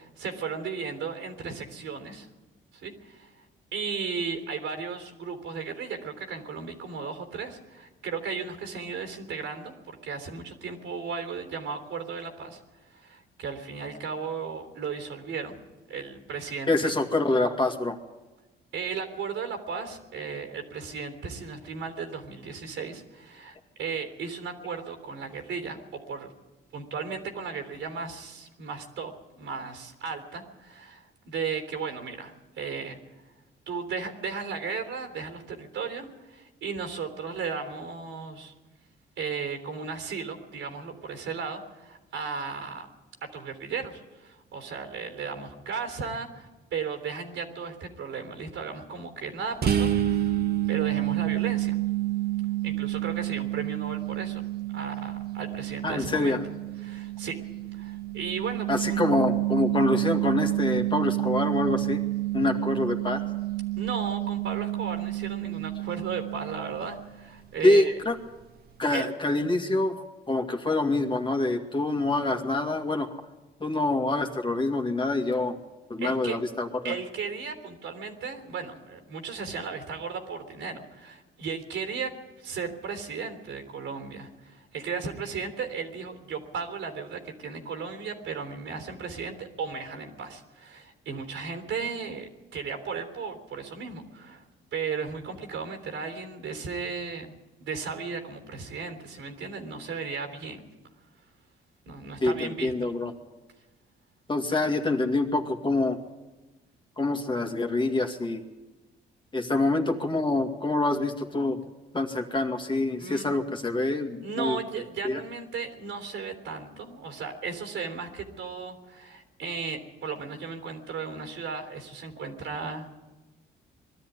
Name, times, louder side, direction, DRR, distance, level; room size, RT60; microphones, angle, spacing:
voice 1, 0.0-2.3 2.7-3.4 3.7-12.6 12.9-15.5 15.9-16.9 18.7-26.3 26.7-33.0 33.7-38.5 39.2-42.9 43.2-50.3 50.7-51.8 52.6-54.4 54.7-56.4 56.8-57.4 57.7-59.0 63.8-67.9 68.9-69.1 76.0-76.4 76.8-82.1 82.4-94.4 94.7-97.3 97.6-100.7 101.8-102.9 104.5-104.6 113.0-113.5 114.2-122.9, right 5 dB, 80° right, 5 dB, 3.4 m, -35 dB
voice 2, 16.7-18.0 55.8-56.4 58.7-62.0 62.3-63.2 67.6-68.2 68.8-70.0 70.3-73.1 73.6-75.6 75.9-76.9 102.2-103.1 104.3-106.0 107.0-108.4 109.3-111.6 111.9-114.6 115.0-115.2, left 2 dB, 25° left, 3 dB, 2.2 m, -26 dB
sound 1, 49.6-67.1, right 14 dB, 50° right, 1.6 m, -29 dB
21.0 x 13.0 x 9.5 m, 1.1 s
cardioid pair, 90°, 20 cm